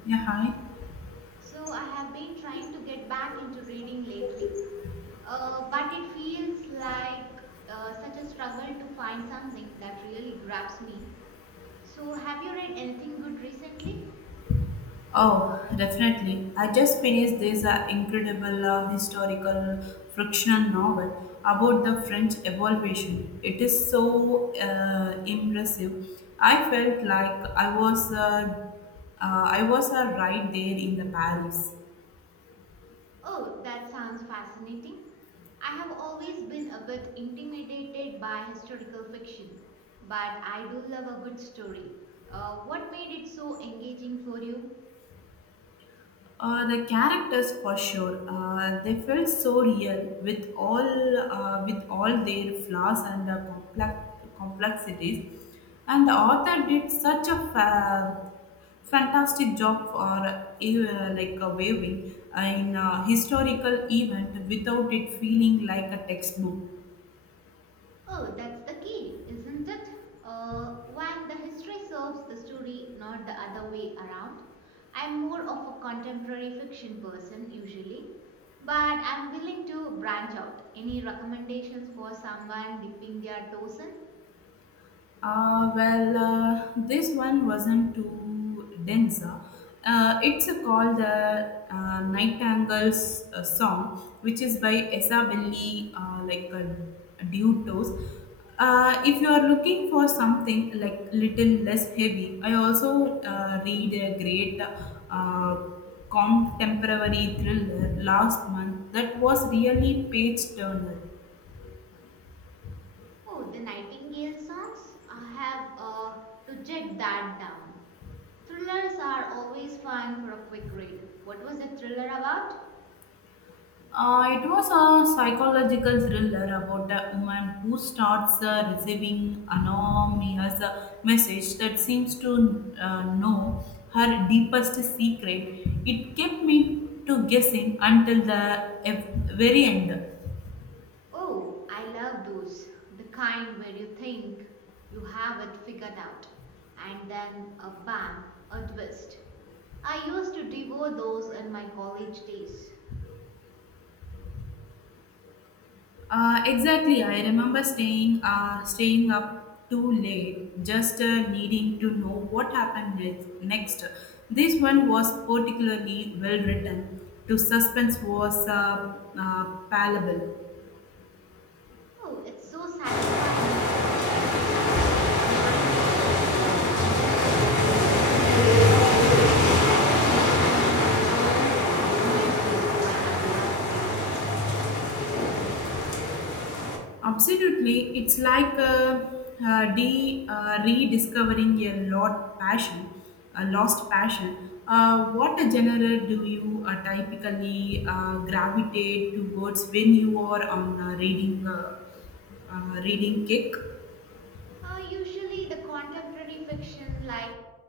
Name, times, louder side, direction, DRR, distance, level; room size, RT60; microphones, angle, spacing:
voice 1, 0.1-0.5 4.4-4.5 14.5-14.6 15.1-19.8 20.2-21.1 21.4-25.9 26.4-28.5 29.2-31.5 46.4-53.9 54.4-55.1 55.9-58.1 58.9-60.3 60.6-62.0 62.3-66.5 85.2-89.4 89.8-91.4 91.7-93.9 94.2-96.8 97.2-97.9 98.6-105.6 106.1-111.0 123.9-130.7 131.0-133.5 133.9-135.4 135.9-136.7 137.1-139.0 139.3-140.0 156.1-159.2 159.7-163.1 163.4-163.9 164.3-166.8 167.3-169.5 169.7-170.2 175.0-175.1 187.0-189.0 189.4-192.1 192.4-192.8 193.3-194.3 194.7-201.7 202.5-203.4, left 6 dB, 50° left, 7 dB, 0.4 m, -24 dB
voice 2, 1.4-4.4 5.2-7.2 7.7-11.1 11.8-14.0 33.2-35.0 35.6-39.6 40.0-41.9 42.3-44.7 68.1-74.4 74.9-78.1 78.6-83.9 113.3-116.2 116.5-117.7 118.5-122.4 141.1-144.3 144.9-146.1 146.8-148.2 148.5-149.2 149.8-152.7 172.0-174.5 175.1-178.7 179.1-184.1 204.6-207.3, right 4 dB, 70° right, 3 dB, 0.6 m, -36 dB
sound 1, 172.8-186.8, left 1 dB, 75° left, 0.8 m, -23 dB
2.9 x 2.0 x 3.7 m, 1.3 s
cardioid pair, 90°, 30 cm